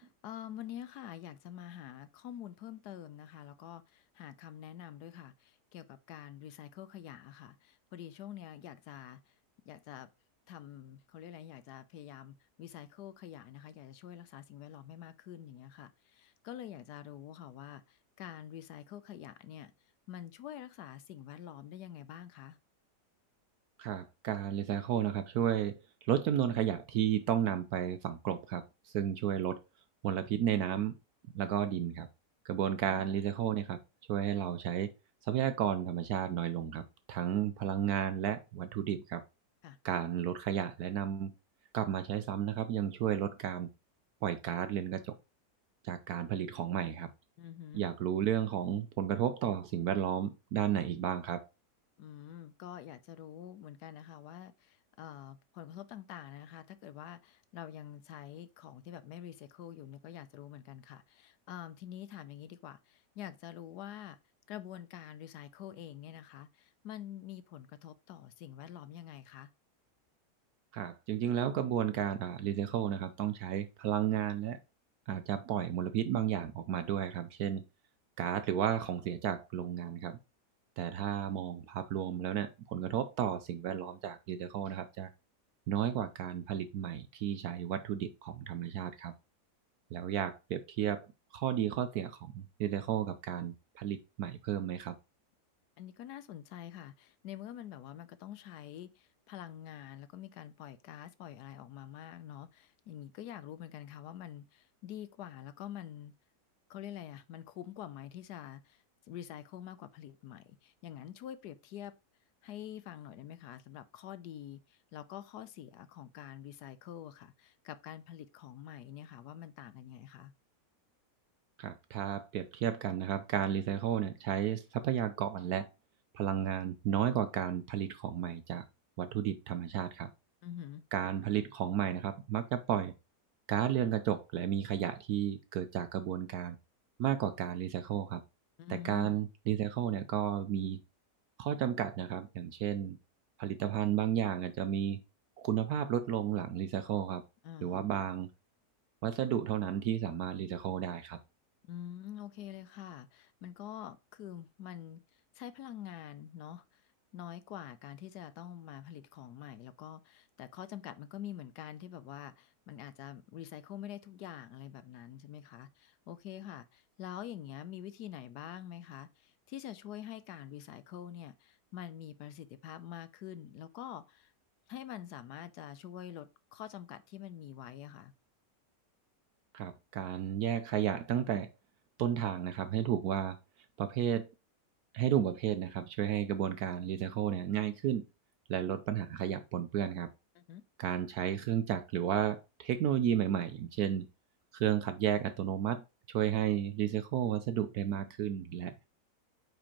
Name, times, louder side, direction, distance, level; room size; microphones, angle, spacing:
voice 1, 0.0-9.2 9.7-10.1 10.5-19.7 20.1-22.6 32.9-33.0 39.6-39.8 47.4-47.9 52.0-64.2 64.5-69.5 95.8-106.1 106.7-108.8 109.1-112.0 112.4-120.3 130.4-130.8 138.6-139.2 147.4-147.9 151.6-155.0 155.4-156.6 157.1-174.3 174.7-178.1 190.4-190.6, left 11 dB, 80° left, 1.2 m, -46 dB
voice 2, 23.8-29.6 30.0-30.9 31.3-32.1 32.5-33.8 34.1-34.9 35.2-36.8 37.1-39.2 39.8-41.3 41.7-43.7 44.2-45.1 45.8-47.1 47.7-51.5 70.7-74.6 75.1-77.6 78.2-80.2 80.8-85.1 85.7-89.1 89.9-91.1 91.3-94.9 121.6-125.7 126.1-128.6 129.0-130.1 130.9-132.9 133.5-136.6 137.0-138.2 138.7-140.8 141.4-143.0 143.4-145.0 145.4-147.2 147.6-148.3 149.0-151.2 179.5-181.5 182.0-183.4 183.8-184.3 184.9-188.0 188.5-190.1 190.8-194.1 194.5-198.9, right 10 dB, 70° right, 1.0 m, -33 dB
8.9 x 4.9 x 3.0 m
omnidirectional pair, 1.8 m